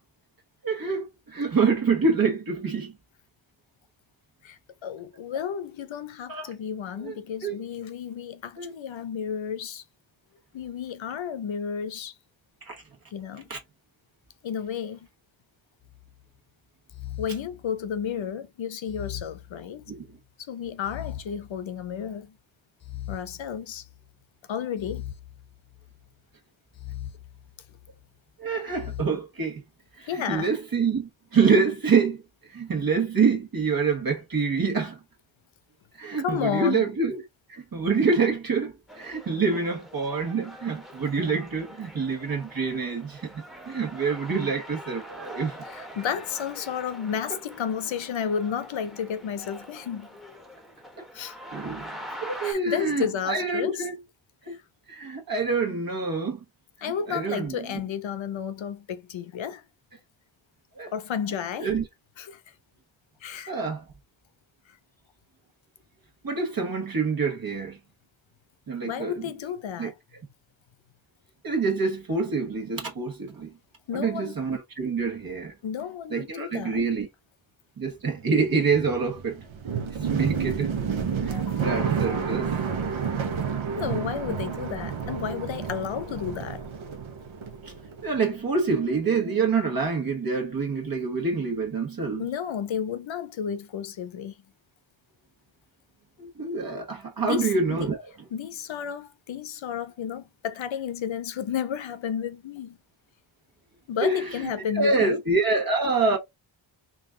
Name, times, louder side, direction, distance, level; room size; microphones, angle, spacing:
voice 1, 0.6-3.0 6.3-6.5 7.0-7.2 7.4-7.6 8.6-8.7 12.6-12.8 13.5-13.6 19.9-20.0 28.4-29.6 30.0-35.0 36.0-37.2 37.5-45.6 51.0-51.1 51.5-51.9 52.2-54.0 54.4-54.6 54.9-56.4 56.8-57.8 60.7-60.9 61.6-61.8 63.5-63.9 66.2-67.8 68.7-69.3 69.8-69.9 71.4-73.5 73.9-75.5 76.1-77.1 77.8-79.5 79.9-80.8 81.2-82.5 87.6-87.7 88.0-92.2 96.2-98.1 104.0-106.2, right 4 dB, 45° right, 1.3 m, -26 dB
voice 2, 4.4-9.8 10.5-12.1 13.1-13.5 14.4-15.1 17.2-19.8 20.4-22.4 23.1-23.8 24.5-25.1 30.1-30.5 36.2-36.9 45.7-50.1 51.1-51.4 52.4-53.9 56.8-59.6 60.9-61.7 62.2-62.4 63.2-63.5 68.8-69.9 73.9-74.3 75.6-76.8 81.1-82.2 83.7-86.7 92.2-94.3 97.2-97.9 98.3-102.8 103.9-105.2, left 8 dB, 75° left, 0.7 m, -32 dB
sound 1, 15.8-16.2 16.9-18.2 18.9-20.2 20.8-22.1 22.8-24.1 24.8-26.1 26.7-28.0 28.7-29.0, left 12 dB, 35° left, 0.8 m, -41 dB
sound 2, 38.9-52.5, equal, ahead, 0.9 m, -44 dB
sound 3, 78.2-88.3 88.6-89.4, right 6 dB, 80° right, 0.8 m, -30 dB
3.9 x 2.5 x 3.6 m
wide cardioid pair, 85°, 47 cm